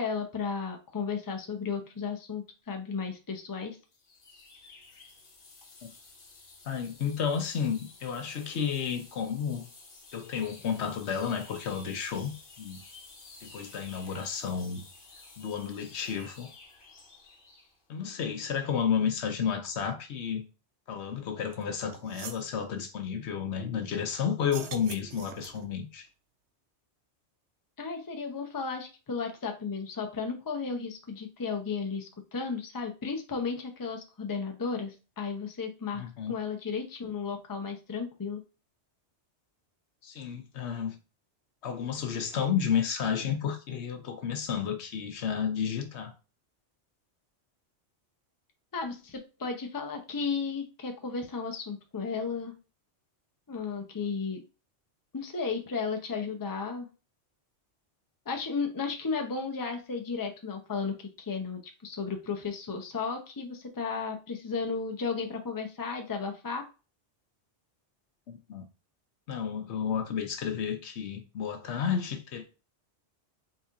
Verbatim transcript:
ela pra conversar sobre outros assuntos, sabe, mais pessoais. Ah, então, assim, eu acho que como eu tenho o contato dela, né, porque ela deixou depois da inauguração do ano letivo, eu não sei, será que eu mando uma mensagem no WhatsApp falando que eu quero conversar com ela, se ela tá disponível, né, na direção, ou eu vou mesmo lá pessoalmente? Ai, seria bom falar, acho que pelo WhatsApp mesmo, só pra não correr o risco de ter alguém ali escutando, sabe? Principalmente aquelas coordenadoras. Aí você marca Uhum. com ela direitinho num local mais tranquilo. Sim, ah, alguma sugestão de mensagem, porque eu tô começando aqui já a digitar. Ah, você pode falar que quer conversar um assunto com ela, ah, que, não sei, pra ela te ajudar. Acho, acho que não é bom já ser direto, não, falando o que que é, não, tipo, sobre o professor. Só que você tá precisando de alguém pra conversar, desabafar. Não, eu acabei de escrever aqui, boa tarde, te-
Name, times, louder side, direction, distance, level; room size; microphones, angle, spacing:
voice 1, 0.0-3.8 27.8-36.0 36.3-38.4 48.7-52.5 53.5-54.4 55.1-56.9 58.3-66.6, left 5 dB, 20° left, 0.6 m, -34 dB
sound 1, 3.9-17.8, left 3 dB, 50° left, 1.1 m, -52 dB
voice 2, 6.6-9.7 10.1-12.8 13.4-14.9 15.4-16.5 17.9-20.4 20.9-26.1 35.9-36.3 40.0-41.0 41.6-46.1 68.3-68.6 69.3-72.4, left 7 dB, 75° left, 1.0 m, -32 dB
sound 2, 21.5-21.6 21.9-22.5 24.4-25.7, right 8 dB, 80° right, 0.9 m, -44 dB
4.1 x 3.8 x 2.4 m
omnidirectional pair, 1.2 m